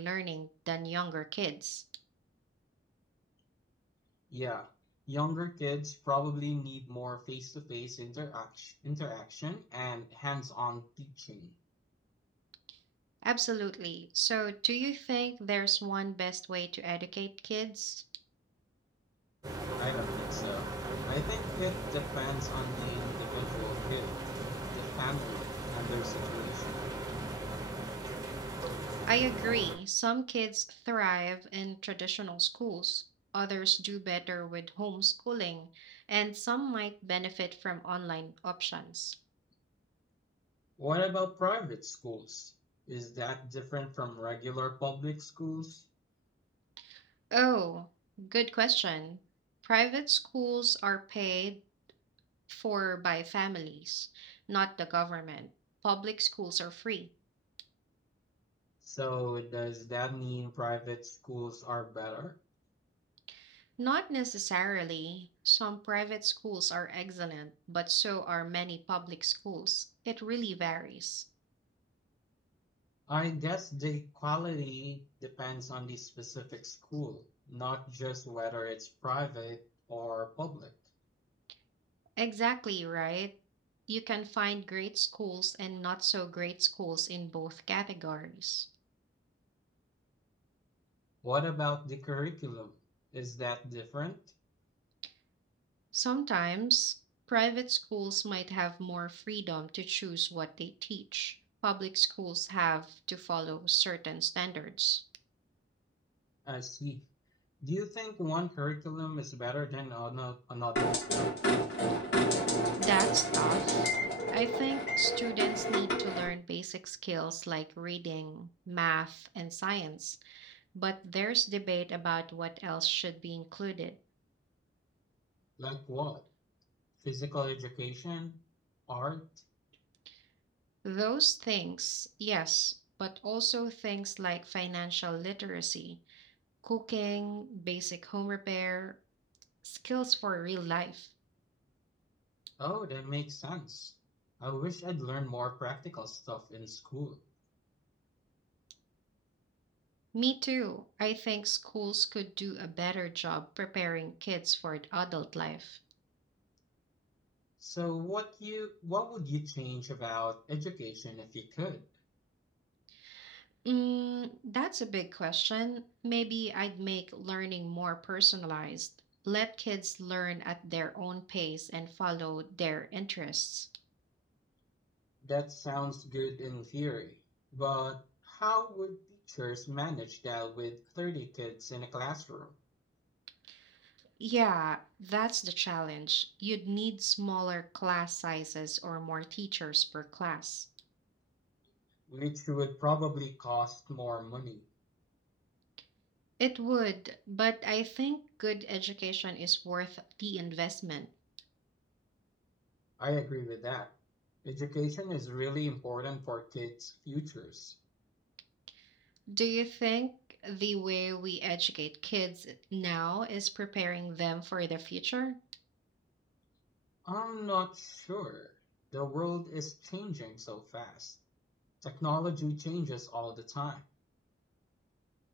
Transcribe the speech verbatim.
learning than younger kids. Yeah, younger kids probably need more face-to-face interaction, interaction and hands-on teaching. Absolutely. So, do you think there's one best way to educate kids? I don't think so. I think it depends on the individual kid, the family, and their situation. I agree. Some kids thrive in traditional schools, others do better with homeschooling, and some might benefit from online options. What about private schools? Is that different from regular public schools? Oh, good question. Private schools are paid for by families, not the government. Public schools are free. So, does that mean private schools are better? Not necessarily. Some private schools are excellent, but so are many public schools. It really varies. I guess the quality depends on the specific school, not just whether it's private or public. Exactly right. You can find great schools and not so great schools in both categories. What about the curriculum? Is that different? Sometimes private schools might have more freedom to choose what they teach. Public schools have to follow certain standards. I see. Do you think one curriculum is better than ano- another? That's tough. I think students need to learn basic skills like reading, math, and science, but there's debate about what else should be included. Like what? Physical education? Art? Those things, yes, but also things like financial literacy, cooking, basic home repair, skills for real life. Oh, that makes sense. I wish I'd learned more practical stuff in school. Me too. I think schools could do a better job preparing kids for adult life. So what you what would you change about education if you could? Mm, that's a big question. Maybe I'd make learning more personalized. Let kids learn at their own pace and follow their interests. That sounds good in theory, but how would teachers manage that with thirty kids in a classroom? Yeah, that's the challenge. You'd need smaller class sizes or more teachers per class. Which would probably cost more money. It would, but I think good education is worth the investment. I agree with that. Education is really important for kids' futures. Do you think the way we educate kids now is preparing them for the future? I'm not sure. The world is changing so fast. Technology changes all the time.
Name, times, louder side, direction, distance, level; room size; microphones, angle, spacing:
voice 1, 0.0-1.8 13.2-18.0 29.1-33.0 33.3-39.1 46.8-47.0 47.3-47.9 48.2-49.2 49.6-51.6 52.5-55.5 55.8-57.1 63.3-71.2 82.2-83.3 83.9-88.7 95.9-96.9 97.3-101.4 101.6-105.0 112.8-113.9 114.3-123.9 130.1-130.2 130.8-132.7 133.0-136.3 136.6-138.9 139.6-141.1 150.1-155.8 163.0-168.9 169.2-173.7 183.5-183.6 184.2-190.7 196.4-201.1 209.3-210.1 210.4-215.4, right 8 dB, 75° right, 0.3 m, -33 dB
voice 2, 4.3-4.7 5.1-11.5 19.8-20.7 21.0-24.1 24.7-26.8 40.8-42.5 42.9-45.8 58.9-62.3 73.1-79.6 79.9-80.7 91.2-92.7 93.1-94.2 106.5-107.0 107.6-110.9 125.6-126.2 127.0-128.4 128.9-129.2 142.6-143.9 144.4-147.2 157.6-161.8 175.2-177.1 177.5-178.0 178.2-182.5 192.1-194.6 203.0-203.9 204.4-207.7 217.0-218.5 218.9-221.1 221.8-223.8, left 2 dB, 20° left, 0.5 m, -37 dB
Rain on tin roof dripping onto tin window sills, 19.4-29.8, right 2 dB, 20° right, 0.6 m, -38 dB
sound 1, 110.8-116.3, equal, 65° left, 1.4 m, -31 dB
4.2 x 2.3 x 4.1 m
head